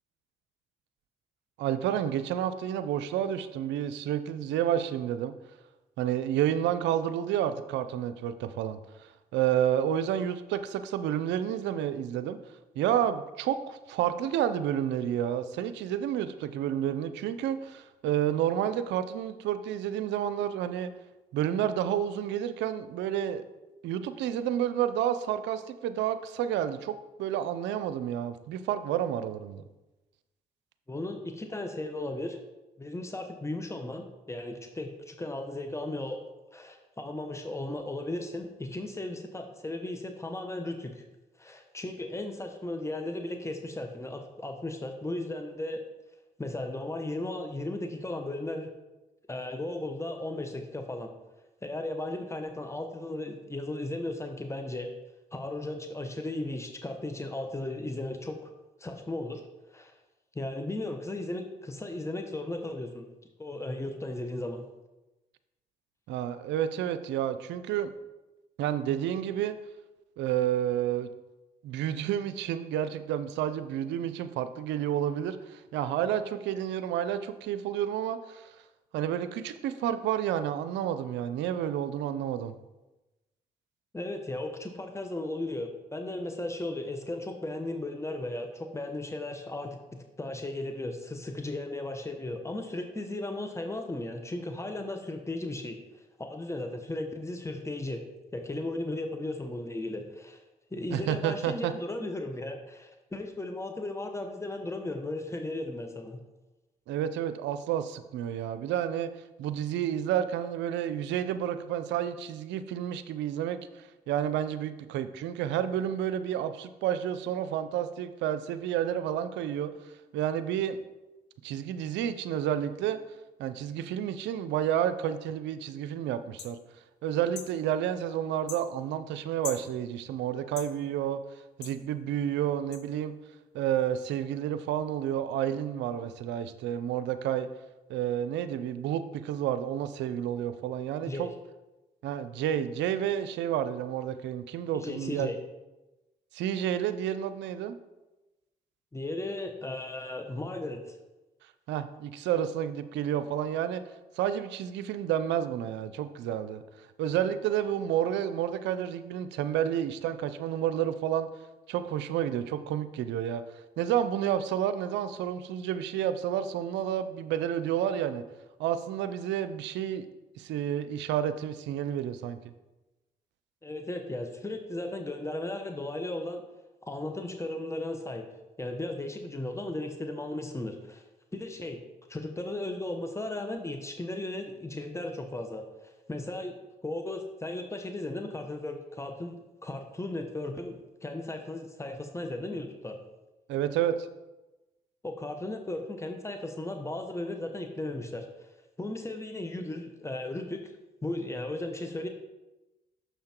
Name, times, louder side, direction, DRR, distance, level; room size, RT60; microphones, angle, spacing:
voice 1, 1.6-5.3 6.0-12.4 12.8-20.9 21.3-23.4 23.8-29.6 66.1-67.9 68.6-69.6 70.2-71.1 71.6-78.6 78.9-82.5 100.9-101.7 106.9-109.1 109.4-120.8 121.4-123.0 123.4-126.6 127.0-131.2 131.6-133.2 133.5-137.5 137.9-141.3 142.0-145.3 146.3-147.8 151.7-153.8 154.2-161.3 161.7-163.4 163.8-168.2 168.6-170.1 170.4-172.4 193.5-194.1, right 10 dB, 85° right, 12 dB, 0.5 m, -30 dB
voice 2, 30.9-32.4 32.8-36.2 36.5-41.0 41.4-45.8 46.4-48.7 49.3-51.1 51.6-54.9 55.3-58.5 58.8-59.4 59.7-59.9 60.3-63.1 63.4-64.7 83.9-89.8 90.2-98.0 98.3-100.4 100.7-106.2 141.0-141.3 144.7-145.4 148.9-151.0 173.6-176.4 176.8-178.2 178.6-181.0 181.3-181.8 182.1-186.5 186.8-193.0 195.0-198.5 198.8-200.7 201.0-202.1, left 2 dB, 15° left, 5 dB, 1.2 m, -36 dB
sound 1, 126.4-126.5 127.3-127.5 128.5-128.6 129.4-129.7 130.6-130.7 131.6-131.8 132.7-132.8, left 8 dB, 70° left, 0.8 m, -40 dB
6.9 x 5.7 x 4.4 m, 1.0 s
hypercardioid pair, 45°, 18 cm